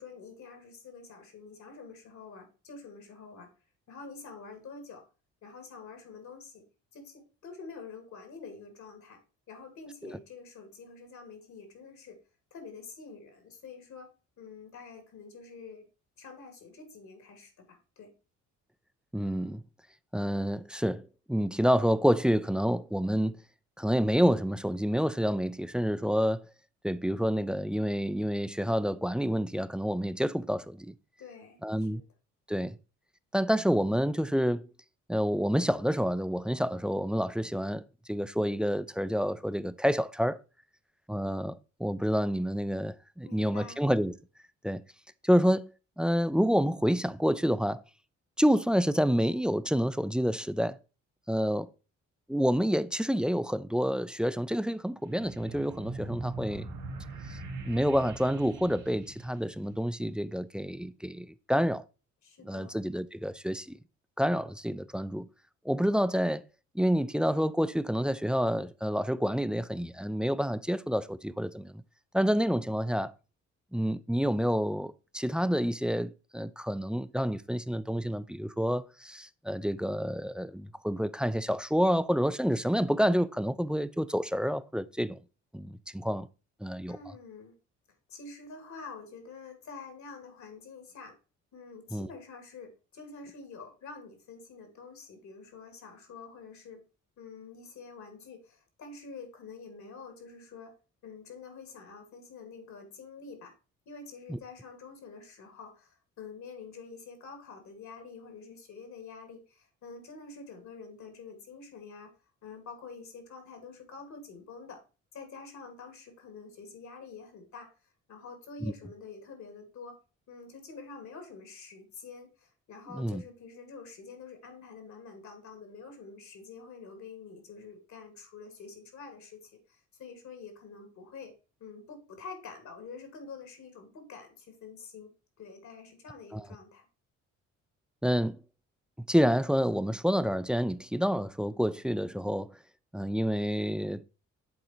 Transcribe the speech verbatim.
说你一天二十四个小时，你想什么时候玩就什么时候玩，然后你想玩多久，然后想玩什么东西，就其都是没有人管你的一个状态。然后并且这个手机和社交媒体也真的是特别的吸引人，所以说嗯，大概可能就是上大学这几年开始的吧。对。嗯，呃，是，你提到说过去可能我们可能也没有什么手机，没有社交媒体，甚至说对，比如说那个因为因为学校的管理问题啊，可能我们也接触不到手机。对，嗯，对。但但是我们就是呃，我们小的时候啊，我很小的时候，我们老师喜欢这个说一个词儿叫说这个开小差儿。呃，我不知道你们那个你有没有听过这个词？对，就是说，呃，如果我们回想过去的话，就算是在没有智能手机的时代，呃，我们也其实也有很多学生，这个是一个很普遍的行为，就是有很多学生他会没有办法专注，或者被其他的什么东西这个给给干扰，呃，自己的这个学习，干扰了自己的专注。我不知道在因为你提到说过去可能在学校，呃，老师管理的也很严，没有办法接触到手机或者怎么样的。但是在那种情况下，嗯，你有没有其他的一些，呃，可能让你分心的东西呢？比如说，呃，这个会不会看一些小说啊，或者说甚至什么也不干，就可能会不会就走神儿啊，或者这种，嗯，情况，呃，有吗？嗯，其实的话，我觉得在那样的环境下，嗯，基嗯。本上是就算是有让你分心的东西，比如说小说或者是，嗯，一些玩具，但是可能也没有就是说，嗯，真的会想要分心的那个精力吧。因为其实嗯。在上中学的时候，嗯，面临着一些高考的压力，或者是学业的压力，嗯，真的是整个人的这个精神呀，嗯，包括一些状态都是高度紧绷的。再加上当时可能学习压力也很大，然后作业什嗯。么的也特别的多，嗯，就基本上没有什么时间，然后就嗯。是平时的这种时间都是安排的满满当当的，没有什么时间会留给你就是干除了学习之外的事情。所以说也可能不会嗯，不不太敢吧，我觉得是更多的是一种不敢去分心，对，大概是这样的一个啊。状态。嗯，既然说我们说到这儿，既然你提到了说过去的时候，呃，因为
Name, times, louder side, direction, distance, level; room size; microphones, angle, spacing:
voice 1, 0.0-3.5 3.9-5.0 5.4-6.6 6.9-9.2 9.5-12.2 12.5-14.1 14.4-15.9 16.2-18.1 31.2-32.0 43.2-43.8 62.2-62.8 86.9-87.6 88.1-91.1 91.5-96.8 97.2-100.7 101.0-103.5 103.9-112.1 112.4-114.8 115.1-120.0 120.3-131.3 131.6-135.1 135.4-136.9, left 4 dB, 70° left, 2.3 m, -47 dB
voice 2, 19.1-19.6 20.1-23.4 23.8-26.5 26.8-30.9 31.6-32.0 32.5-32.8 33.3-34.7 35.1-40.4 41.1-44.1 44.6-44.8 45.2-45.7 46.0-47.8 48.4-50.8 51.3-51.7 52.3-56.7 57.3-57.4 57.6-61.8 62.4-63.8 64.2-65.3 65.7-66.4 66.7-71.8 72.1-73.1 73.7-85.2 85.5-86.3 86.6-87.0 91.9-92.1 104.3-104.4 118.6-118.7 122.9-123.2 136.3-136.4 138.0-138.4 139.1-142.6 142.9-144.0, equal, 5° right, 0.3 m, -28 dB
sound 1, 55.0-60.0, right 3 dB, 85° right, 1.5 m, -42 dB
8.0 x 3.8 x 4.3 m
cardioid pair, 90°, 30 cm